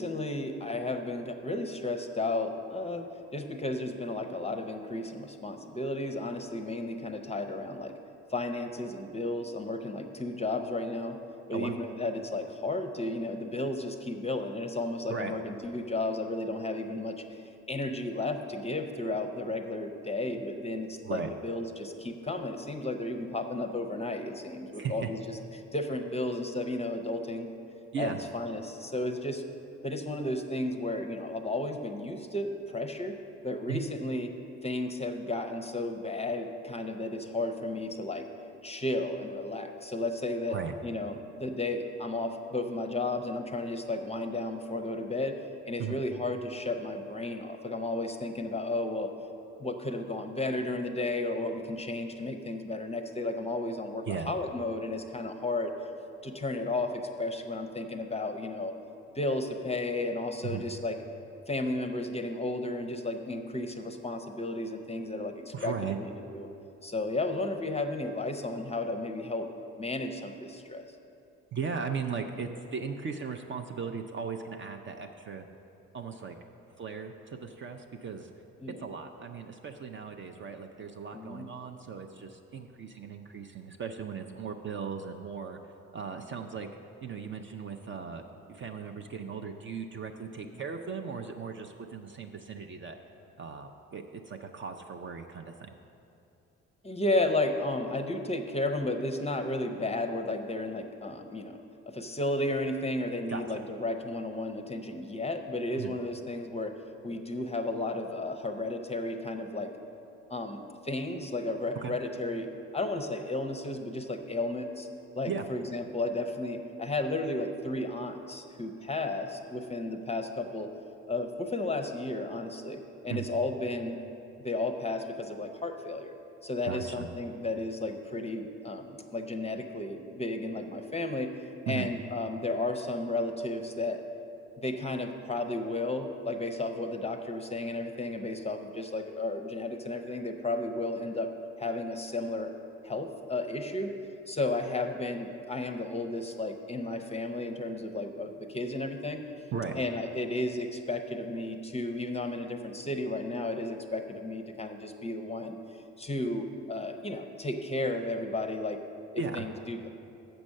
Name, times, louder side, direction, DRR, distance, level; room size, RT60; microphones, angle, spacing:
voice 1, 0.0-7.9 8.3-11.2 11.5-17.2 17.7-25.3 25.7-27.5 28.0-29.4 29.8-33.2 33.4-34.3 34.6-38.3 38.6-40.6 40.8-45.4 45.7-49.1 49.6-55.7 56.2-58.7 59.1-61.0 61.5-66.5 66.8-69.5 69.8-70.8 78.6-78.8 81.1-81.5 90.4-90.6 96.8-101.6 101.9-106.7 107.0-109.7 110.3-112.5 112.7-114.9 115.1-120.7 121.1-124.0 124.4-126.1 126.4-131.3 131.7-134.0 134.6-141.3 141.6-142.5 142.8-143.9 144.3-149.2 149.8-155.6 156.0-158.8 159.3-159.9, left 2 dB, 15° left, 5 dB, 0.6 m, -33 dB
voice 2, 24.8-25.1 27.9-28.2 33.7-33.8 40.5-40.7 45.8-46.0 54.1-54.3 60.4-60.6 65.5-66.0 71.5-75.4 75.9-76.3 76.8-78.3 78.8-85.6 85.9-86.7 87.0-88.2 88.5-93.0 93.4-95.7 103.3-103.6 105.7-105.9 111.8-111.9 115.3-115.4 123.1-123.3 126.6-127.1 131.7-131.9 149.5-149.8 159.2-159.5, right 6 dB, 30° right, 4 dB, 0.5 m, -37 dB
7.8 x 6.1 x 6.5 m, 2.8 s
figure-of-eight pair, 45°, 39 cm